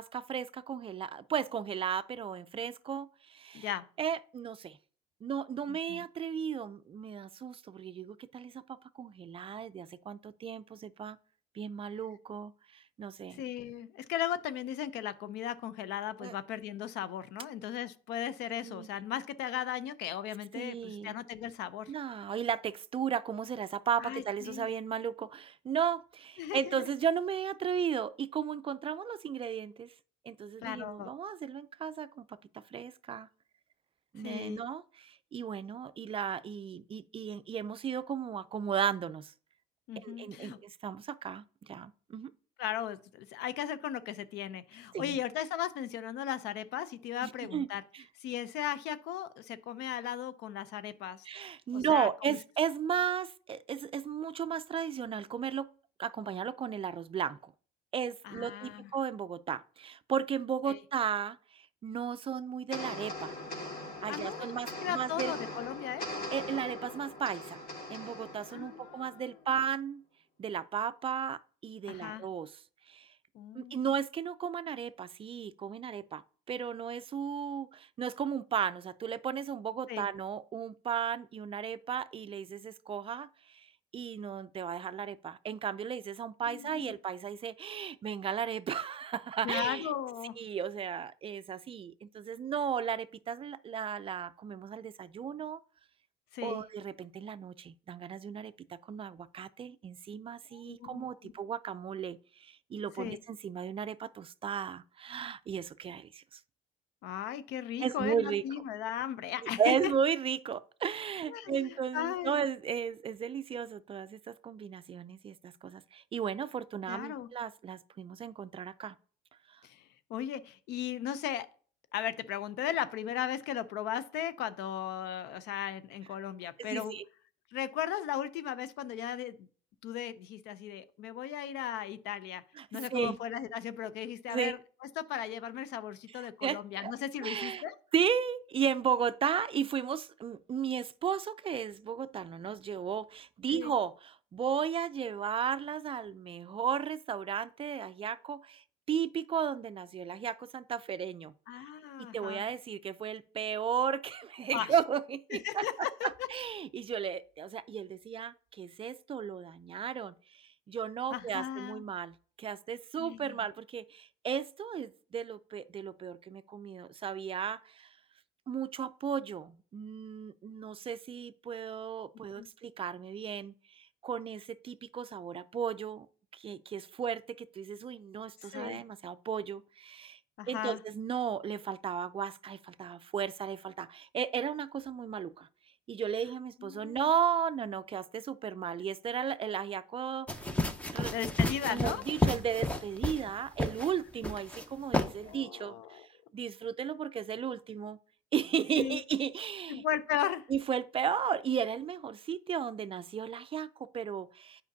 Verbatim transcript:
fresca, fresca, congela pues, congelada, pero en fresco. Ya. Eh, no sé, no no me he Ujú. atrevido, me da susto, porque yo digo: "¿Qué tal esa papa congelada? ¿Desde hace cuánto tiempo?". Sepa bien maluco, no sé. Sí, es que luego también dicen que la comida congelada, pues, va perdiendo sabor, ¿no? Entonces, puede ser eso, o sea, Sí. más que te haga daño, que obviamente, pues, ya Sí. no tenga el sabor. No, y la textura, ¿cómo será esa papa? ¿Qué Ay, tal eso sea sí. bien maluco? No, entonces, yo no me he atrevido, y como encontramos los ingredientes, entonces dijimos: Claro. "Vamos a hacerlo en casa con papita fresca", eh, Sí. ¿no? Y bueno, y la y y y y hemos ido como acomodándonos en Ujú. en en estamos acá, ya. Ujú. Claro, es s hay que hacer con lo que se tiene. Oye, y Sí. ahorita estabas mencionando las arepas, y te iba a preguntar, si ese ajiaco se come al lado con las arepas, o sea, No, con es es más e es es mucho más tradicional comerlo acompañarlo con el arroz blanco. Es lo Ah. típico en Bogotá, porque en Okey. Bogotá no son muy de la arepa. Ah, Allá ¿no? son más Era más todo del de Colombia, ¿eh? eh, la arepa es más paisa. En Bogotá son un poco más del Ah. pan, de la papa y del Ajá. arroz. Mm, y no Mm. es que no coman arepa, sí, comen arepa, pero no es su no es como un pan, o sea, tú le pones a un Sí. bogotano un pan y una arepa, y le dices: "Escoja", y no te va a dejar la arepa. En cambio, le dices a un paisa, y Mm. el paisa dice: "Venga la arepa". Claro. Sí, o sea, es así. Entonces, no, la arepita la la la comemos al desayuno, o Sí. de repente en la noche, dan ganas de una arepita con aguacate encima, así como Mm. tipo guacamole, y lo pones Sí. encima de una arepa tostada, y eso queda delicioso. Ay, qué Es rico, ¿eh? muy No, sí, rico. me da hambre. Es muy rico. Entonces, no, Ay. es es es delicioso todas estas combinaciones y estas cosas. Y bueno, afortunadamente Claro. las las pudimos encontrar acá. Oye, y no sé, a ver, te pregunté de la primera vez que lo probaste cuando, o sea, en en Colombia, Sí, pero, sí. ¿recuerdas la última vez cuando ya de tú de dijiste así de: "Me voy a ir a Italia"? No sé cómo Sí. fue la situación, pero que dijiste: "A Sí. ver, esto para llevarme el saborcito de Colombia", ¿no sé si lo hiciste? Sí, y en Bogotá, y fuimos m mi esposo, que es bogotano, nos llevó, Sí. dijo: "Voy a llevarlas al mejor restaurante de ajiaco típico donde nació el ajiaco santafereño, y Ah, te voy a ajá. decir que fue el peor que me Ay. comí". Y yo le o sea, y él decía: "¿Qué es esto? Lo dañaron". Yo: "No, quedaste muy Ajá. mal, quedaste supermal, porque esto es de lo pe de lo peor que me he comido". Sabía mucho a pollo, mm, no sé si puedo puedo Ujú. explicarme bien, con ese típico sabor a pollo que que es fuerte, que tú dices: "Uy, no, esto sabe Sí. demasiado a pollo". Ajá. Entonces, no, le faltaba guasca, le faltaba fuerza, le faltaba e era una cosa muy maluca. Y yo le dije a mi esposo: Mm. "No, no, no, quedaste supermal". Y este era el el ajiaco, De despedida, ¿no? mejor dicho, el de despedida, el último, ahí sí, como dice el dicho: "Disfrútelo porque es el último". Sí, y fue el peor. Y fue el peor, y era el mejor sitio donde nació el ajiaco, pero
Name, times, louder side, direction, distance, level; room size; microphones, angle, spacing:
voice 1, 0.0-3.7 4.0-4.8 5.2-11.2 11.5-13.4 16.2-16.3 18.6-18.9 20.5-21.2 21.9-29.9 30.3-32.4 32.7-33.3 34.1-39.3 40.0-42.3 44.9-45.2 47.2-47.7 47.9-48.0 51.2-55.7 56.0-57.5 57.9-63.3 64.0-65.3 66.3-67.6 67.9-70.0 70.4-72.5 72.9-73.1 73.5-76.2 76.5-83.7 83.9-89.9 90.4-95.6 96.4-106.4 107.8-108.4 109.4-119.0 126.6-127.0 132.6-133.2 134.3-134.6 136.1-136.9 137.2-137.6 137.9-151.3 152.0-155.6 156.3-167.9 168.5-176.1 176.3-180.2 180.5-185.5 185.9-190.5 190.9-191.1 191.6-198.0 198.3-199.8 200.5-204.6, right 8 dB, 35° right, 0.3 m, -35 dB
voice 2, 3.5-3.9 5.7-6.0 13.3-21.9 24.0-24.7 26.4-26.9 30.6-31.1 34.2-34.6 39.9-40.6 42.6-47.8 48.2-51.2 51.7-52.4 58.2-58.9 60.7-60.8 64.1-64.5 64.8-66.1 68.5-69.2 71.9-72.2 73.3-73.9 79.9-80.1 86.5-86.9 89.4-90.4 96.3-96.6 100.5-101.3 103.0-103.2 107.0-109.9 111.3-112.4 116.9-117.3 119.6-119.8 120.1-121.5 121.9-127.0 127.5-129.5 129.8-132.4 132.7-134.6 135.0-137.8 143.5-143.7 151.5-152.4 154.5-154.7 155.4-156.1 161.1-161.8 163.0-163.4 172.4-172.5 178.4-178.8 180.4-180.8 186.6-187.1 191.1-192.0 195.2-196.1 198.8-199.0 199.7-200.5, left 10 dB, 85° left, 0.5 m, -37 dB
sound 1, 62.7-69.3, left 1 dB, 60° left, 2.4 m, -41 dB
sound 2, 190.3-193.3 193.6-193.9 194.2-194.6 194.9-195.1, left 2 dB, 10° left, 0.6 m, -31 dB
8.2 x 5.1 x 2.7 m
cardioid pair, 110°, 17 cm